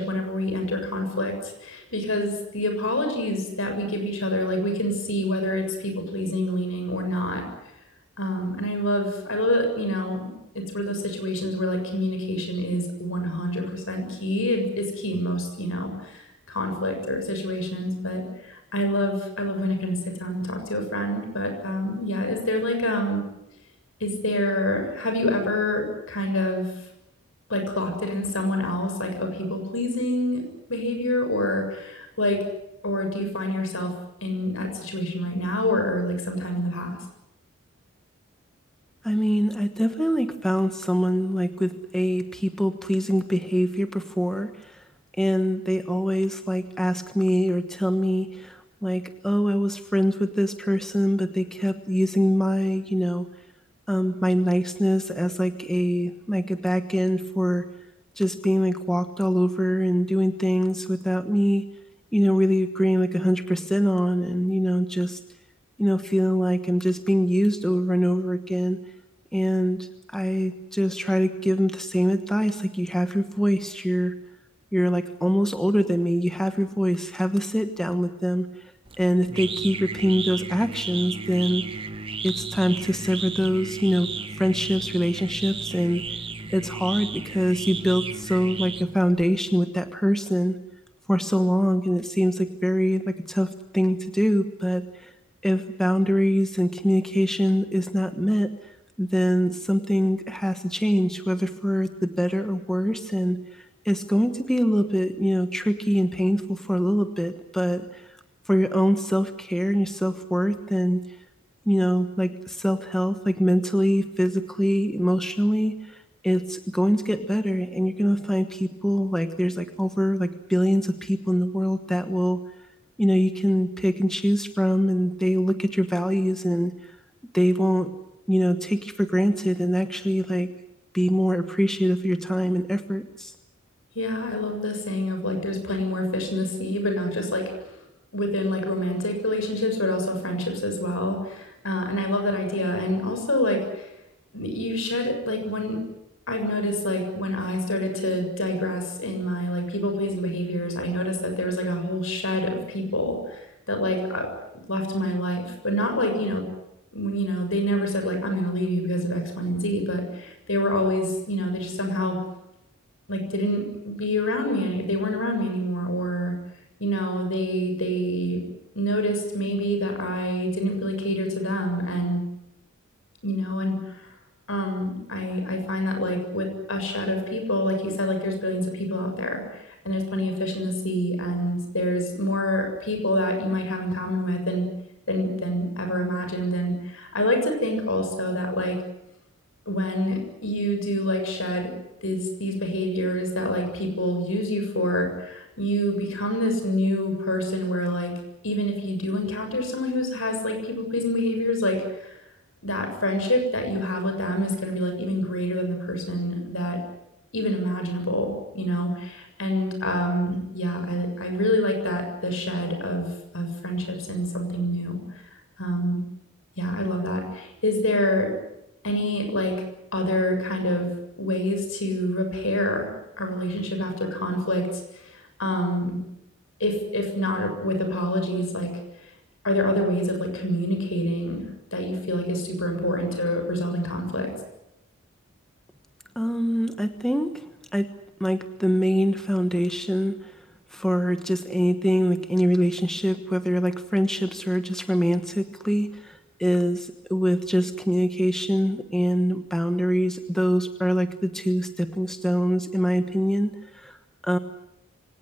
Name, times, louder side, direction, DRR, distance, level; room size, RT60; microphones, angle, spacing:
voice 1, 0.0-7.5 8.2-10.3 10.5-16.2 16.5-23.2 24.0-26.7 27.5-30.4 30.7-32.4 32.8-33.9 34.2-37.0 134.0-137.7 138.1-143.9 144.3-145.8 146.3-154.3 154.7-156.4 156.9-162.2 163.1-166.3 166.8-168.4 168.8-172.2 173.2-173.7 174.5-179.4 179.8-184.6 185.1-188.8 189.7-191.7 192.0-198.1 198.4-202.2 202.6-206.8 207.3-213.1 213.3-215.0 215.6-216.0 216.6-218.3 218.8-219.5 219.9-220.9 221.2-224.7 225.1-226.0 226.6-228.7 229.4-234.3, left 1 dB, 75° left, 5 dB, 7.2 m, -26 dB
voice 2, 39.0-44.8 45.2-53.3 53.9-57.6 58.2-61.6 62.1-65.2 65.8-68.8 69.3-74.1 74.7-78.5 79.0-81.8 82.2-84.1 84.4-86.2 86.5-90.6 91.1-95.1 95.4-98.7 99.0-108.1 108.5-111.0 111.6-122.4 123.0-126.9 127.3-127.9 128.3-130.5 130.9-133.3 236.2-237.9 238.2-240.4 240.7-254.0 254.2-254.4, equal, ahead, 7 dB, 1.2 m, -24 dB
sound 1, 78.9-89.2, right 4 dB, 25° right, 0.9 m, -34 dB
25.0 x 18.0 x 9.7 m, 0.86 s
head